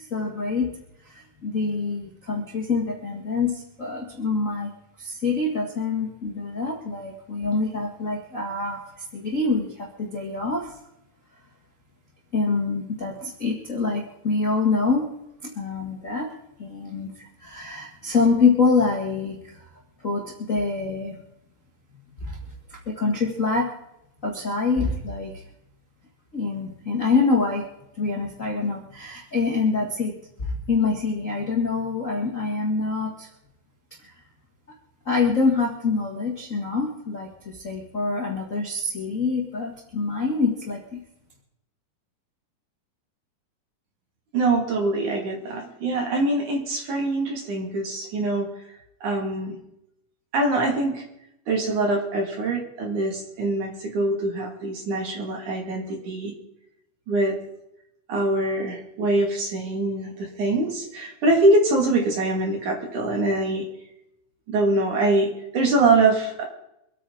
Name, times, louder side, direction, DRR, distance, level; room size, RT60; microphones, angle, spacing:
voice 1, 0.1-0.7 1.0-4.7 5.0-10.7 12.3-15.0 15.4-16.3 16.6-17.1 17.4-19.6 20.0-21.2 22.2-22.4 22.7-23.7 24.2-25.3 26.3-27.6 28.0-30.1 30.4-33.3 35.0-41.0, left 4 dB, 35° left, -2 dB, 1.4 m, -25 dB
voice 2, 44.3-48.5 49.0-49.6 50.3-51.0 51.5-56.3 57.1-57.4 58.1-63.7 64.5-66.4, right 2 dB, 55° right, 1 dB, 3.6 m, -23 dB
26.0 x 9.2 x 3.9 m, 0.83 s
omnidirectional pair, 4.5 m